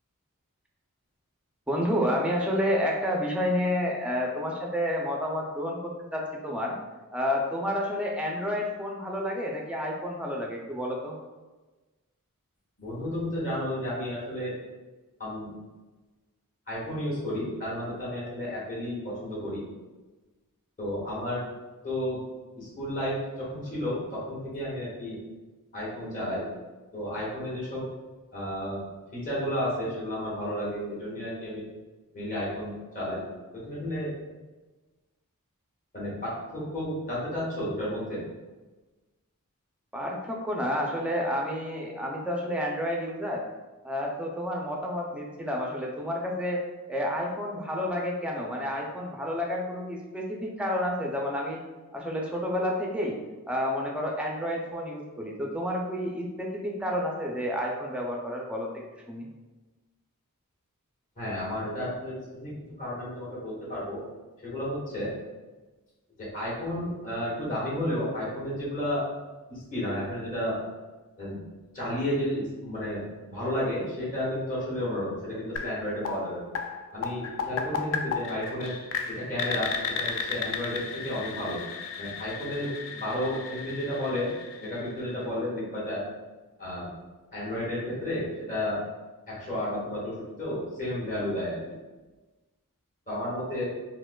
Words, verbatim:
বন্ধু, আমি আসলে একটা বিষয় নিয়ে আহ, তোমার সাথে মতামত গ্রহণ করতে চাচ্ছি। তোমার আহ, তোমার আসলে অ্যান্ড্রয়েড ফোন ভালো লাগে নাকি আইফোন ভালো লাগে, একটু বলো তো। বন্ধু, তুমি তো জানো যে আমি আসলে আইফোন ইউজ করি। তার মানে তো আমি আসলে অ্যাপেলই পছন্দ করি। তো আমার তো স্কুল লাইফ যখন ছিল তখন থেকে আমি আর কি আইফোন চালাই। তো আইফোনের যেসব ফিচার গুলো আছে সেগুলো আমার ভালো লাগে, এই জন্যই আর কি আমি মেইনলি আইফোন চালাই। তো তুমি আসলে মানে পার্থক্য জানতে চাচ্ছো দুটার মধ্যে? পার্থক্য না আসলে, আমি আমি তো আসলে অ্যান্ড্রয়েড ইউজার। তো তোমার মতামত নিচ্ছিলাম আসলে তোমার কাছে আহ, আইফোন ভালো লাগে কেন, মানে আইফোন ভালো লাগার কোনো কি স্পেসিফিক কারণ আছে? যেমন আমি আসলে ছোটবেলা থেকেই আহ, মনে করো অ্যান্ড্রয়েড ফোন ইউজ করি। তো তোমার কি স্পেসিফিক কারণ আছে যে আইফোন ব্যবহার করার, বলো তো একটু শুনি। হ্যাঁ, আমার এটা আসলে স্পেসিফিক কিছু কারণ আমি তোমাকে বলতে পারবো। সেগুলো হচ্ছে যে আইফোন আহ, একটু দামি হলেও আইফোনের যেগুলা স্পিড আর আইফোনের যেটা আহ, চালিয়ে যে ইস- মানে ভালো লাগে সেটা কিন্তু আসলে অন্যরকম, সেটা কিন্তু আসলে অ্যান্ড্রয়েডে পাওয়া যাবে না। আমি খেয়াল করে দেখেছি যে আইফোনের যেটা ক্যামেরা সেটা হচ্ছে অ্যান্ড্রয়েডের থেকে অনেক ভালো। মানে আইফোনের বারো এমবি যেটা বলে, মেগাপিক্সেল যেটা বলে, দেখবা যায় আহ অ্যান্ড্রয়েডের ক্ষেত্রে সেটা একশো আট অথবা চৌষট্টিতেও সেম ভ্যালু দেয় আর কি। তো আমার মতে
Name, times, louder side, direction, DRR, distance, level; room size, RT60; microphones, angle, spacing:
voice 1, 1.7-6.8 7.1-11.2 39.9-43.4 43.8-51.6 51.9-53.2 53.5-58.7 59.1-59.3, equal, 5° right, -1 dB, 0.4 m, -30 dB
voice 2, 12.8-14.5 15.2-15.5 16.7-19.6 20.8-21.5 21.8-22.2 22.5-25.2 25.7-26.4 26.9-27.8 28.3-28.8 29.1-31.6 32.1-33.2 33.5-34.1 35.9-38.2 61.2-64.0 64.4-65.2 66.2-69.1 69.5-70.6 71.2-71.4 71.7-76.5 76.9-78.8 79.1-81.6 82.0-84.3 84.6-86.0 86.6-86.9 87.3-88.8 89.3-91.8 93.1-93.7, left 1 dB, 35° left, -8 dB, 1.3 m, -32 dB
sound 1, 75.6-85.4, left 6 dB, 60° left, 0.4 m, -35 dB
4.4 x 2.2 x 2.2 m, 1.2 s
head